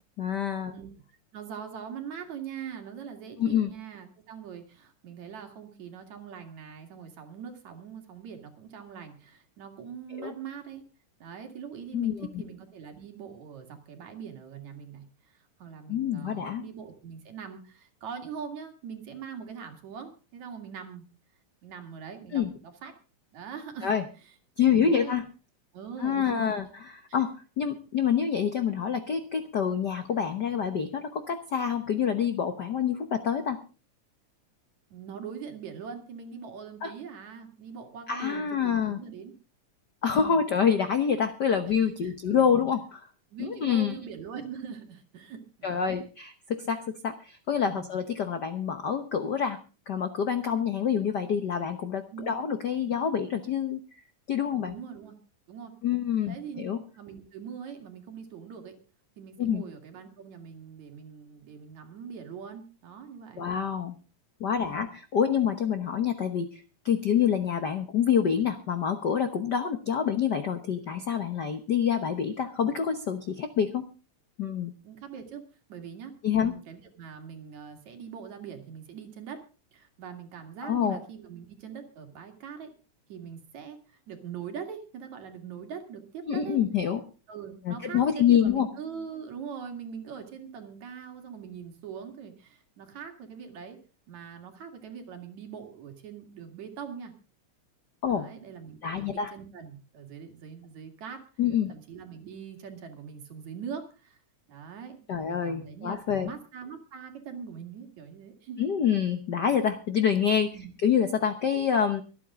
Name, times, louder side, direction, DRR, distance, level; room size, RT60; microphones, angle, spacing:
voice 1, 0.2-0.7 3.4-3.7 10.2-10.3 11.9-12.3 15.9-16.7 22.3-22.5 23.8-24.0 24.6-25.2 26.0-26.6 27.1-33.6 36.8-36.9 38.1-39.0 40.0-43.1 43.4-44.0 45.6-49.6 49.9-53.8 54.3-54.8 55.8-56.8 59.4-59.6 63.4-64.0 64.4-64.9 65.1-73.8 74.4-74.7 76.2-76.5 80.6-81.0 86.3-87.0 87.6-88.7 98.0-98.3 98.8-99.3 101.4-101.7 105.1-106.3 108.6-110.5 110.8-112.0, left 7 dB, 90° left, 8 dB, 0.9 m, -27 dB
voice 2, 1.3-10.8 11.2-21.0 21.6-22.9 23.3-23.9 24.2-24.3 24.6-25.1 25.7-26.6 27.1-27.2 34.9-39.3 40.2-40.4 41.8-42.5 43.3-46.1 47.7-47.9 52.1-52.4 54.6-55.2 55.5-55.7 56.3-56.6 56.9-58.8 59.2-63.5 64.6-64.9 74.8-79.4 79.7-82.7 83.1-86.6 87.3-93.8 94.1-97.1 98.1-101.2 101.7-104.2 104.5-108.6 110.5-110.7, right 7 dB, 65° right, 5 dB, 3.4 m, -42 dB
25.0 x 9.2 x 3.7 m, 0.34 s
omnidirectional pair, 3.5 m